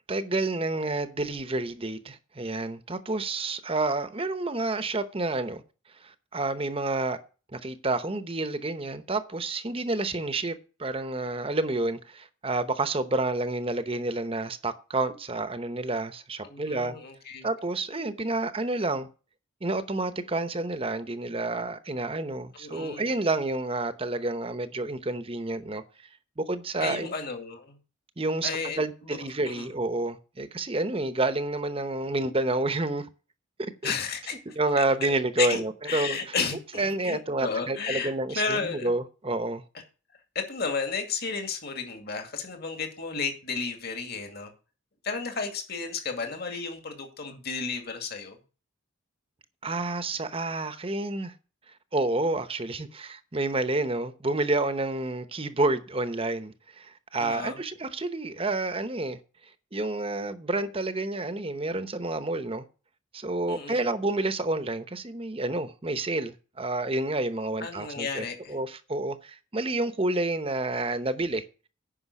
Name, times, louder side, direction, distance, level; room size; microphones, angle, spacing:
voice 1, 0.1-5.6 6.0-7.2 7.5-17.0 17.4-19.1 19.6-25.8 26.4-27.1 28.2-33.1 33.6-33.9 34.6-36.3 36.8-39.6 49.6-51.3 51.9-59.2 59.7-62.6 63.1-71.4, right 2 dB, 25° right, 0.8 m, -29 dB
voice 2, 16.4-17.5 22.5-23.1 26.8-27.8 28.4-29.2 29.5-29.8 33.8-34.4 34.8-34.9 35.4-38.9 40.3-44.5 45.0-48.4 57.2-57.6 63.5-63.9 67.6-68.5, left 5 dB, 50° left, 2.3 m, -33 dB
9.9 x 5.6 x 8.2 m
head